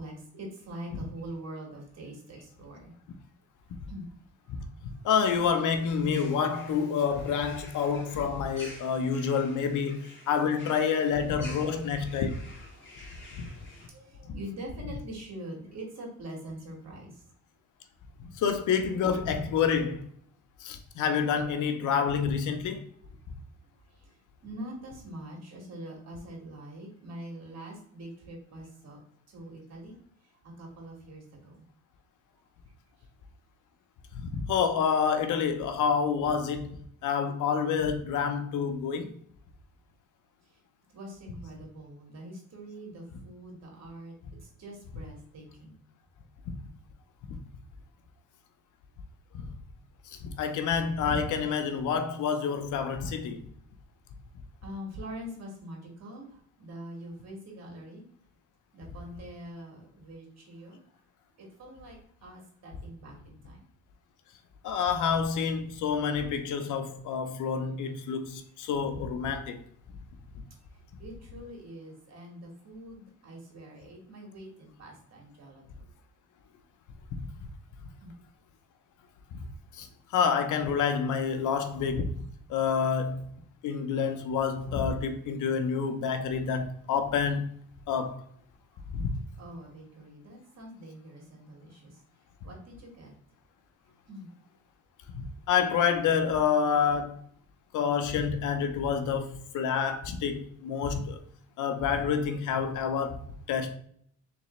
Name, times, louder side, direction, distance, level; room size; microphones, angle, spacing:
voice 1, 0.0-2.9 3.9-4.1 4.5-4.7 8.5-8.9 9.2-9.3 10.5-10.7 11.0-11.1 12.0-12.1 12.7-12.9 13.9-17.2 23.9-29.0 29.3-29.9 30.2-31.7 32.3-32.4 33.0-33.1 40.5-40.6 40.9-44.1 44.4-45.8 54.6-58.0 58.7-60.8 61.3-63.6 68.5-68.6 71.0-75.6 78.0-78.1 88.6-88.9 89.4-92.0 92.4-93.1 94.1-94.3, right 1 dB, 60° right, 1.7 m, -44 dB
voice 2, 5.0-12.4 13.4-13.5 18.2-20.1 20.6-22.9 34.2-39.1 47.3-47.4 50.4-53.4 64.6-69.6 79.3-79.4 79.7-82.2 82.5-83.3 83.6-87.5 87.9-88.3 88.9-89.1 95.1-97.2 97.7-101.2 101.6-103.7, left 6 dB, 80° left, 0.7 m, -28 dB
sound 1, 5.2-13.9, left 2 dB, 40° left, 1.6 m, -50 dB
3.8 x 3.3 x 3.1 m
cardioid pair, 90°, 30 cm